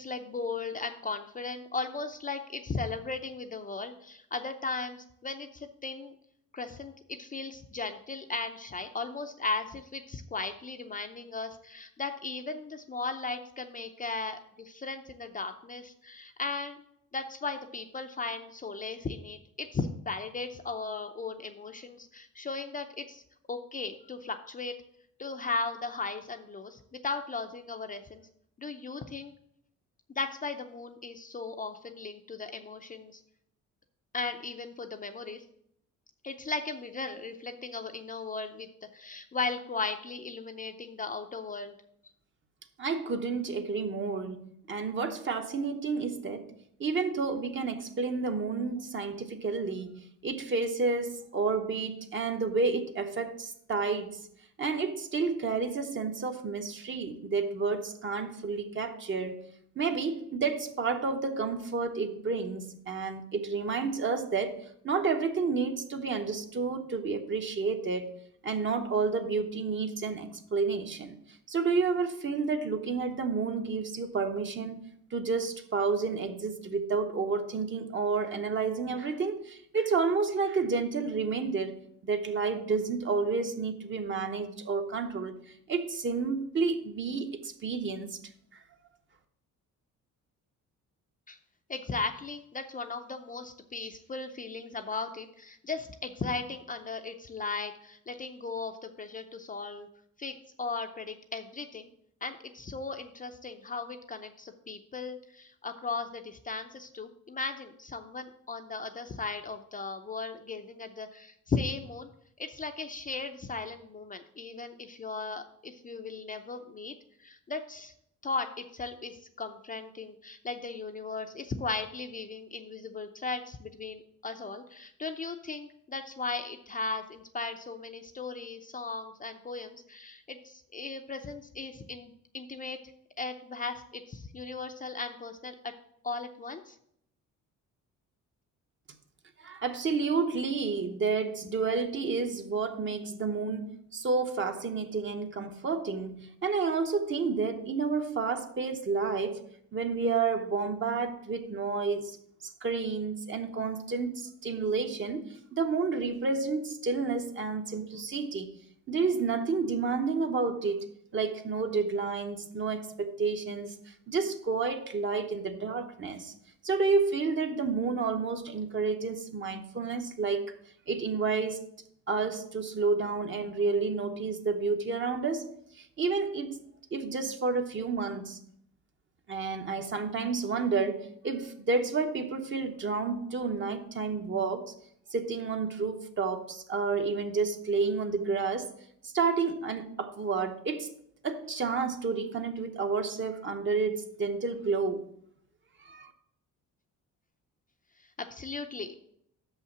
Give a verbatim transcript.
like bold and confident, almost like it's celebrating with the world. Other times, when it's a thin crescent, it feels gentle and shy, almost as if it's quietly reminding us that even the small lights can make a difference in the darkness. And that's why the people find solace in it. It validates our own emotions, showing that it's okay to fluctuate, to have the highs and lows without losing our essence. Do you think that's why the moon is so often linked to the emotions and even for the memories? It's like a mirror reflecting our inner world with while quietly illuminating the outer world. I couldn't agree more. And what's fascinating is that even though we can explain the moon scientifically, its phases, orbit, and the way it affects tides, and it still carries a sense of mystery that words can't fully capture. Maybe that's part of the comfort it brings, and it reminds us that not everything needs to be understood to be appreciated, and not all the beauty needs an explanation. So, do you ever feel that looking at the moon gives you permission to just pause and exist without overthinking or analyzing everything? It's almost like a gentle reminder that life doesn't always need to be managed or controlled, it simply be experienced. Exactly, that's one of the most peaceful feelings about it. Just exciting under its light, letting go of the pressure to solve, fix, or predict everything. And it's so interesting how it connects the people across the distances too. Imagine someone on the other side of the world gazing at the same moon. It's like a shared silent moment, even if you're if you will never meet. That's thought itself is confronting, like the universe is quietly weaving invisible threads between us all. Don't you think that's why it has inspired so many stories, songs, and poems? Its eh, presence is in, intimate, yet vast, it's universal and personal at all at once. Absolutely, that duality is what makes the moon so fascinating and comforting. And I also think that in our fast paced life, when we are bombarded with noise, screens, and constant stimulation, the moon represents stillness and simplicity. There is nothing demanding about it, like no deadlines, no expectations, just quiet light in the darkness. So, do you feel that the moon almost encourages mindfulness, like it invites us to slow down and really notice the beauty around us, even it's, if just for a few months? And I sometimes wonder if that's why people feel drawn to nighttime walks, sitting on rooftops, or even just laying on the grass, starting an upward. It's a chance to reconnect with ourselves under its gentle glow. Absolutely.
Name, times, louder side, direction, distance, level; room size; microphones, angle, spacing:
voice 1, 0.0-6.1 6.5-16.8 17.1-23.2 23.5-24.7 25.2-28.2 28.6-29.3 30.1-33.2 34.1-35.4 36.2-38.7 38.9-41.8 91.3-91.4 91.7-99.9 100.2-101.9 102.2-112.1 112.4-117.9 118.2-132.8 133.2-135.7 136.0-136.8 198.0-199.0, left 4 dB, 25° left, 0.5 m, -37 dB
voice 2, 42.8-46.5 46.8-54.2 54.6-59.5 59.8-64.6 64.8-68.1 68.4-71.2 71.5-88.2 88.5-88.6 139.4-149.4 149.7-152.2 152.4-158.5 158.9-160.9 161.1-166.3 166.6-170.5 170.9-171.6 172.1-176.6 176.9-178.4 179.3-184.7 185.1-188.7 189.0-190.9 191.2-195.0 195.8-196.1, right 4 dB, 35° right, 0.9 m, -30 dB
6.4 x 5.6 x 7.1 m
cardioid pair, 120°, 32 cm